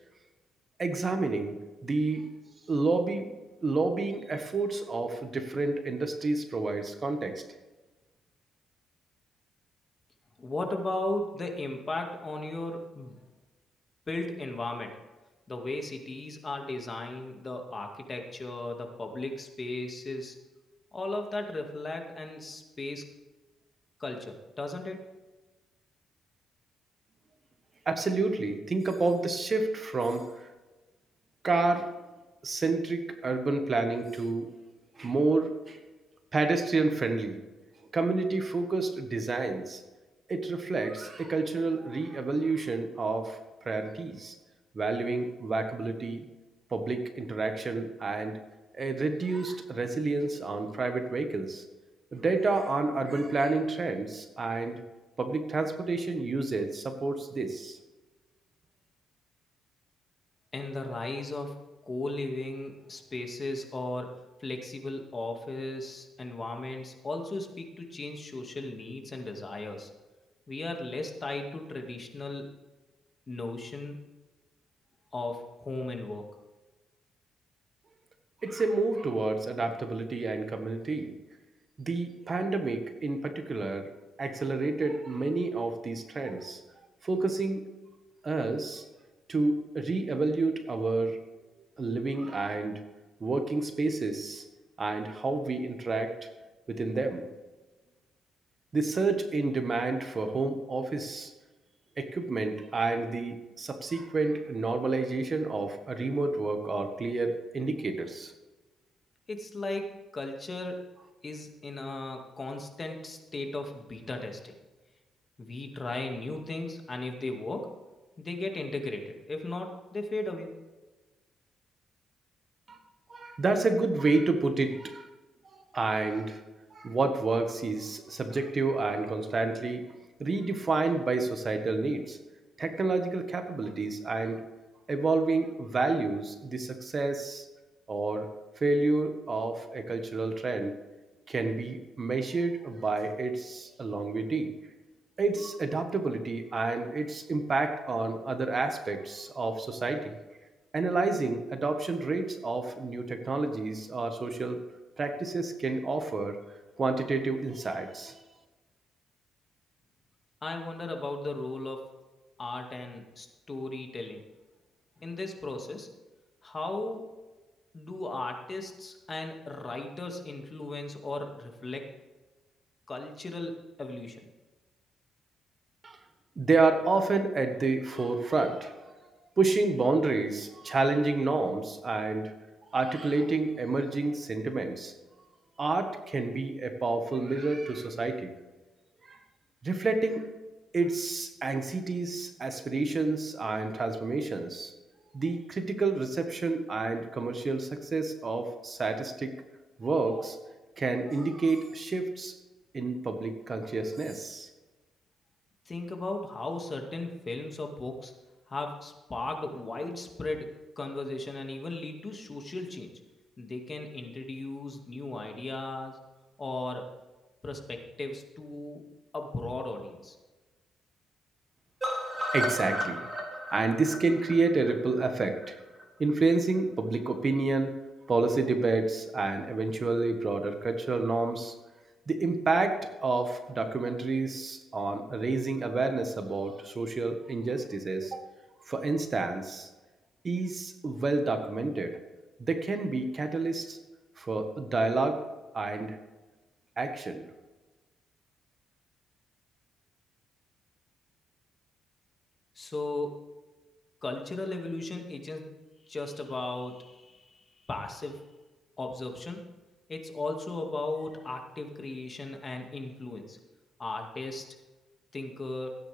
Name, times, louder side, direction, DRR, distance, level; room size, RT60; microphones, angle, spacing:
voice 1, 0.8-2.3 2.7-3.3 3.6-7.5 27.8-30.5 31.4-31.9 32.4-34.5 35.0-35.8 36.3-37.4 37.9-39.8 40.3-44.3 44.7-46.3 46.7-48.4 48.7-51.6 52.1-54.8 55.2-57.8 78.4-81.1 81.8-83.9 84.2-86.6 87.0-87.7 88.2-88.8 89.3-91.2 91.8-92.8 93.2-94.4 94.8-96.3 96.7-97.3 98.7-101.3 102.0-108.3 122.7-122.8 123.1-125.1 125.5-126.4 126.7-129.8 130.2-132.2 132.6-134.4 134.9-137.5 137.9-138.3 138.6-140.8 141.3-144.5 145.2-150.2 150.7-154.6 155.0-156.4 156.8-158.2 175.8-176.0 176.4-182.3 182.7-184.9 185.6-188.3 189.0-189.2 189.6-190.3 190.7-194.7 195.1-199.3 199.8-200.4 200.8-202.3 202.7-204.5 222.1-223.1 223.5-225.6 226.0-227.7 228.1-231.5 232.1-238.3 238.6-239.7 240.2-242.0 242.4-243.8 244.2-245.2 245.5-246.0 246.8-247.2, right 3 dB, 35° right, 7 dB, 1.4 m, -29 dB
voice 2, 10.4-13.2 14.1-15.0 15.5-20.3 20.9-23.0 24.0-25.0 60.5-61.6 61.8-64.1 64.4-69.9 70.5-72.5 73.3-74.0 75.1-76.2 109.3-110.8 111.2-114.5 115.4-117.7 118.2-120.5 160.4-161.8 162.4-164.2 165.0-165.9 166.4-167.1 167.7-171.9 172.9-174.2 205.7-208.1 208.5-210.5 210.8-212.9 213.4-216.0 216.4-216.8 217.4-218.8 219.1-220.2 252.6-253.1 254.0-255.5 255.9-258.2 258.8-259.4 259.9-263.4 263.8-264.5 265.1-265.7, left 2 dB, 30° left, 3 dB, 2.1 m, -36 dB
sound 1, 221.8-225.8 226.2-226.3 226.6-226.7 226.9-227.0, equal, 20° right, 4.0 m, -34 dB
16.5 x 9.6 x 3.5 m, 1.2 s
cardioid pair, 90°, 0 cm